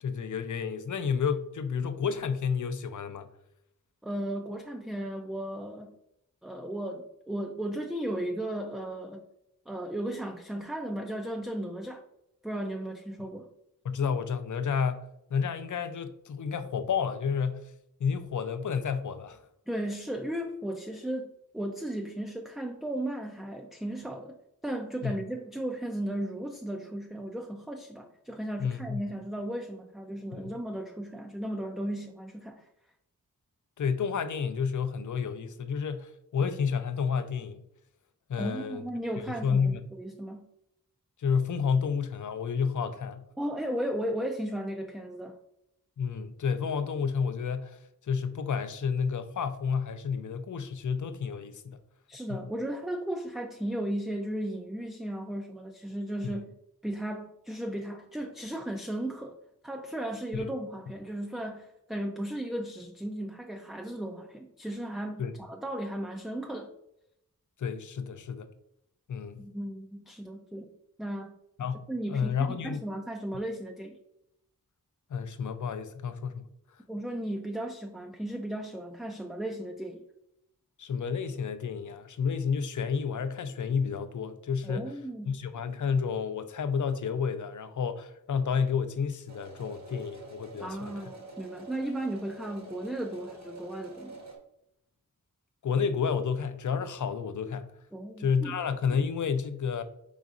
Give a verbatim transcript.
对对，有有点意思。那你有没有就比如说国产片，你有喜欢的吗？呃，国产片我，呃，我我我最近有一个呃呃有个想想看的吧，叫叫叫哪吒，不知道你有没有听说过？我知道，我知道，哪吒哪吒应该就应该火爆了，就是已经火的不能再火了。对，是因为我其实我自己平时看动漫还挺少的，但就感觉这嗯这部片子能如此的出圈，我就很好奇吧，就很想去看一嗯，眼，想知道为什么它就是能这么的出圈啊，就那么多人都会喜欢去看。对，动画电影就是有很多有意思的，就是我也挺喜欢看动画电影。哦，嗯，那你有就比如看什么说那个有意思的吗？就是《疯狂动物城》啊，我觉得就很好看。哦，哎，我也我也我也挺喜欢那个片子的。嗯，对，《疯狂动物城》，我觉得就是不管是那个画风啊，还是里面的故事，其实都挺有意思的。是的，我嗯觉得他的故事还挺有一些就是隐喻性啊或者什么的，其实就是嗯，比他就是比他就其实很深刻。它虽然是一个对动画片，就是虽然感觉不是一个只仅仅拍给孩子的动画片，其实还讲对的道理还蛮深刻的。对，是的，是的。嗯，嗯，是的，对。那就然后嗯，是你平然后你常比较喜欢看什么类型的电影？嗯什么？不好意思，刚说什么？我说你比较喜欢，平时比较喜欢看什么类型的电影？什么类型的电影啊？什么类型？就悬疑，我还是看悬疑比较多。就是我哦，喜欢看那种我猜不到结尾的，然后让导演给我惊喜的这种电影，我会比较喜欢看。啊，明白。那一般你会看国内的多还是国外的多？国内国外我都看，只要是好的我都看。哦，就是当然了，可能因为这个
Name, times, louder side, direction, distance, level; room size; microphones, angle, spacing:
voice 1, 0.0-3.3 13.8-17.7 18.0-19.5 25.0-25.2 28.6-29.0 30.3-30.5 33.8-37.6 38.3-38.9 39.3-39.8 41.2-43.3 46.0-51.8 52.3-52.4 56.2-56.4 60.3-60.5 65.2-65.3 67.6-68.5 69.1-69.5 71.6-72.8 75.1-76.4 80.8-84.9 85.3-90.9 95.6-97.7 98.2-99.8, left 6 dB, 60° left, 0.5 m, -30 dB
voice 2, 4.0-6.0 6.4-9.2 9.7-12.0 12.4-13.5 19.7-24.4 24.6-32.7 38.4-40.5 43.4-45.4 52.1-56.6 56.8-59.4 59.6-66.7 69.4-70.7 71.0-71.3 71.9-74.0 76.9-80.0 84.6-85.4 90.6-94.2 97.9-98.6, right 1 dB, ahead, 0.3 m, -35 dB
sound 1, 89.3-94.4, right 2 dB, 50° right, 1.0 m, -47 dB
5.0 x 4.1 x 2.4 m
wide cardioid pair, 95°, 34 cm